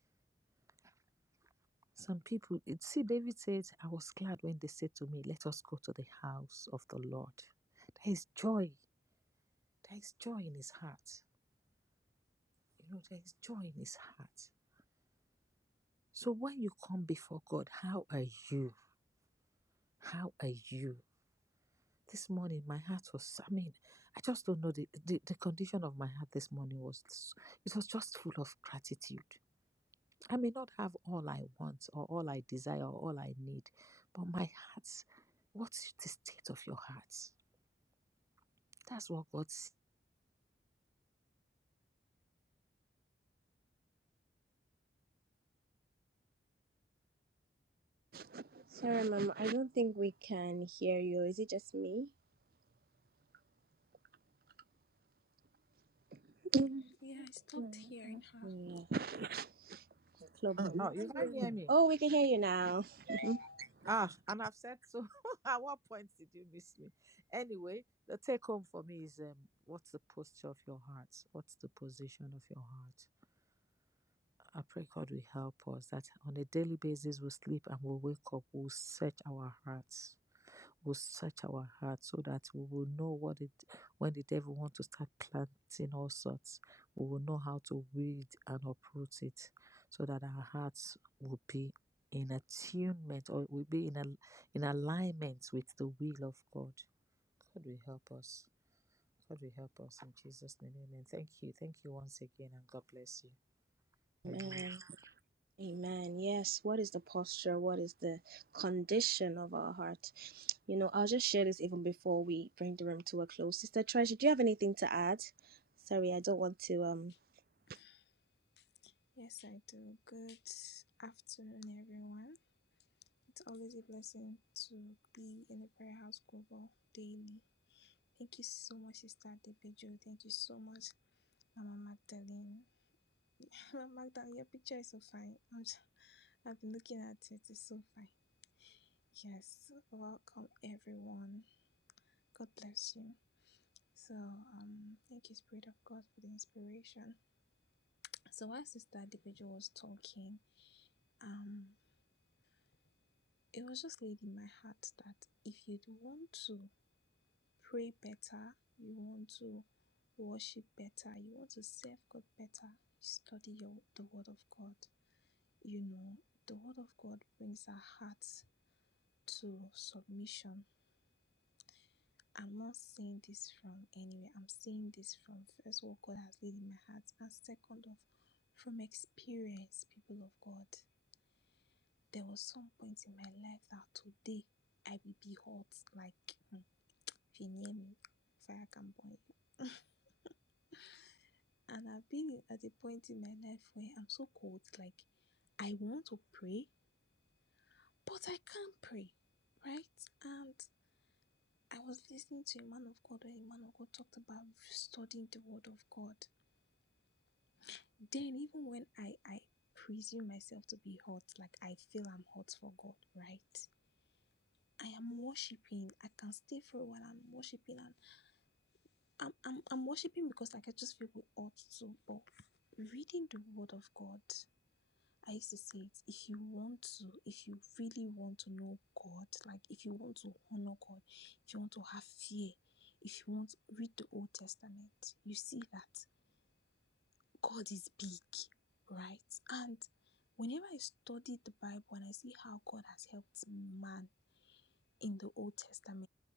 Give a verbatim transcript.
Some people, it, see, David said, I was glad when they said to me, let us go to the house of the Lord. There is joy. There is joy in his heart. You know, there is joy in his heart. So when you come before God, how are you? How are you? This morning, my heart was, I mean, I just don't know, the, the, the condition of my heart this morning was, it was just full of gratitude. I may not have all I want or all I desire or all I need, but my heart, what's the state of your heart? That's what God sees. Sorry, Mama, I don't think we can hear you. Is it just me? Yeah, I stopped hearing her. Yeah. Club. Oh, you can't hear me? Oh, we can hear you now. Ah, and I've said so. At what point did you miss me? Anyway, the take home for me is um, what's the posture of your heart? What's the position of your heart? I pray God will help us that on a daily basis we'll sleep and we'll wake up, we'll search our hearts. We'll search our hearts so that we will know what it, when the devil wants to start planting all sorts, we will know how to weed and uproot it so that our hearts will be in attunement or will be in a, in alignment with the will of God. God will help us. God will help us in Jesus' name. Amen. Thank you. Thank you once again and God bless you. Amen. Amen. Yes. What is the posture? What is the condition of our heart? You know, I'll just share this even before we bring the room to a close. Sister Treasure, do you have anything to add? Sorry, I don't want to. Um. Yes, I do. Good afternoon, everyone. It's always a blessing to be in the Prayer House Global daily. Thank you so much, Sister Depejo. Thank you so much, Mama Magdalene. Mama Magdalene, your picture is so fine. I'm just, I've been looking at it. It's so fine. Yes, welcome everyone. God bless you. So, um, thank you, Spirit of God, for the inspiration. So, while Sister Depejo was talking, um, it was just laid in my heart that if you want to pray better, you want to worship better, you want to serve God better, study your the Word of God. You know, the Word of God brings our hearts to submission. I'm not saying this from anywhere. I'm saying this from first what God has laid in my heart, and second of from experience, people of God. There was some point in my life that today I will be hot, like hmm, if you near me, fire can burn you. And I've been at a point in my life where I'm so cold, like I want to pray, but I can't pray, right? And I was listening to a man of God, where a man of God talked about studying the Word of God. Then even when I, I presume myself to be hot, like I feel I'm hot for God, right? I am worshiping. I can stay for a while. I'm worshiping and I'm, I'm, I'm worshiping because like I just feel we ought to. But reading the Word of God, I used to say it, if you want to, if you really want to know God, like if you want to honor God, if you want to have fear, if you want to read the Old Testament, you see that God is big, right? And whenever I study the Bible and I see how God has helped man in the Old Testament,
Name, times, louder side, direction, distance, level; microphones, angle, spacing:
voice 1, 2.0-8.8 9.8-11.2 12.8-14.5 16.1-18.9 20.0-21.0 22.1-29.2 30.2-35.2 35.5-37.3 38.9-39.7 60.8-61.7 63.8-69.8 70.2-72.9 74.5-80.1 80.4-91.7 92.1-96.8 97.5-98.5 99.3-103.3 104.2-105.1, right 1 dB, 15° right, 2.5 m, -43 dB
voice 2, 48.7-52.1 56.5-56.8 57.6-59.8 60.4-60.9 61.2-63.4 104.2-104.8 105.6-115.3 115.9-117.1, right 4 dB, 55° right, 0.6 m, -35 dB
voice 3, 57.0-58.5 63.1-63.6 117.8-118.0 119.2-122.4 123.4-126.7 126.9-127.4 127.8-127.9 128.2-130.9 131.6-132.6 133.4-138.1 138.6-138.8 139.2-141.4 142.4-143.2 144.0-147.2 148.4-150.8 151.2-151.7 153.5-155.1 155.5-156.7 157.6-159.6 160.2-162.8 163.0-164.7 165.6-166.2 166.5-168.4 169.3-170.6 172.3-178.0 178.6-179.8 180.1-180.8 182.1-184.4 184.8-185.6 185.9-186.1 186.5-186.6 187.3-187.9 188.5-189.2 189.6-189.8 190.7-191.2 191.7-194.9 195.6-196.7 198.1-199.1 199.6-200.5 201.7-206.2 207.6-207.8 208.1-209.4 209.8-213.7 214.8-218.2 219.2-222.2 222.8-224.4 225.2-232.5 232.8-236.0 237.4-238.5 238.9-239.2 239.5-239.8 240.4-244.1 244.5-244.6 245.0-246.1, left 3 dB, 70° left, 1.8 m, -49 dB
head